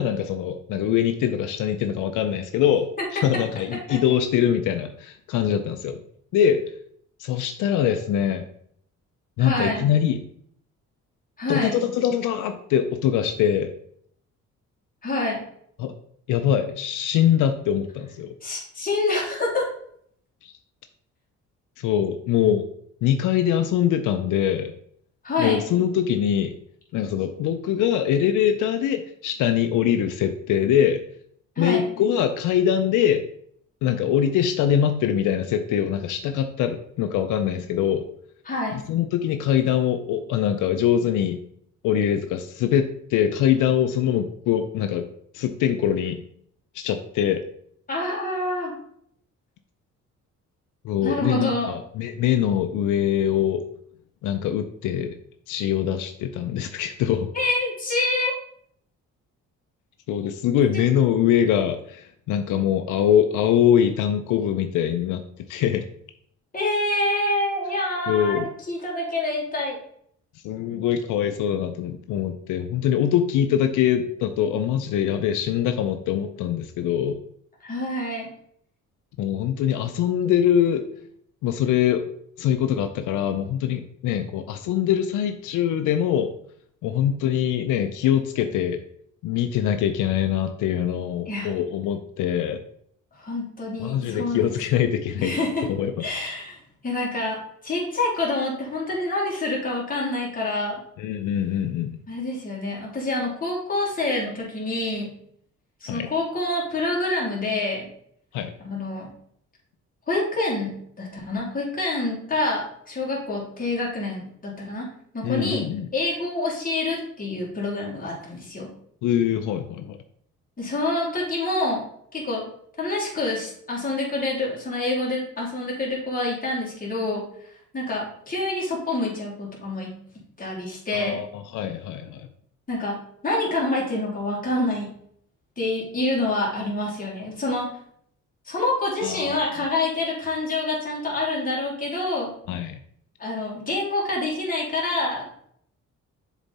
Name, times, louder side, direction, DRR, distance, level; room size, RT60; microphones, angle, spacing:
voice 1, 0.0-6.0 6.3-6.6 7.2-8.5 9.4-10.2 11.5-13.7 15.8-15.9 16.3-18.3 20.4-20.5 21.8-22.7 23.0-24.7 25.4-26.6 26.9-31.0 31.6-33.2 33.8-38.0 38.7-41.4 41.8-45.1 45.3-46.2 46.7-47.4 50.8-53.6 54.2-55.2 55.5-57.3 60.1-65.2 65.5-65.8 68.1-68.5 70.4-77.2 79.2-80.9 81.4-82.0 82.4-86.3 86.8-88.8 89.2-92.6 93.8-95.4 95.7-95.9 101.0-102.0 105.9-106.1 108.3-108.5 115.2-115.9 119.0-120.0 130.9-132.3 139.0-139.4 142.5-142.8, left 10 dB, 85° left, 8 dB, 0.5 m, -23 dB
voice 2, 9.4-9.9 11.4-11.8 15.0-15.4 18.4-19.7 25.2-25.6 31.6-31.9 38.5-38.8 47.9-48.7 51.0-51.7 57.3-58.3 66.5-68.4 68.7-69.8 77.6-78.3 91.3-91.5 93.2-94.5 95.2-95.7 96.0-100.8 102.1-105.2 105.8-107.9 108.6-109.1 110.1-114.9 115.1-118.7 120.6-121.8 122.1-122.5 122.8-127.3 127.7-129.9 130.4-131.2 132.7-134.9 135.6-137.7 138.5-142.3 143.2-145.3, left 2 dB, 30° left, -4 dB, 2.8 m, -27 dB
6.9 x 4.1 x 4.1 m, 0.67 s
cardioid pair, 90°, 30 cm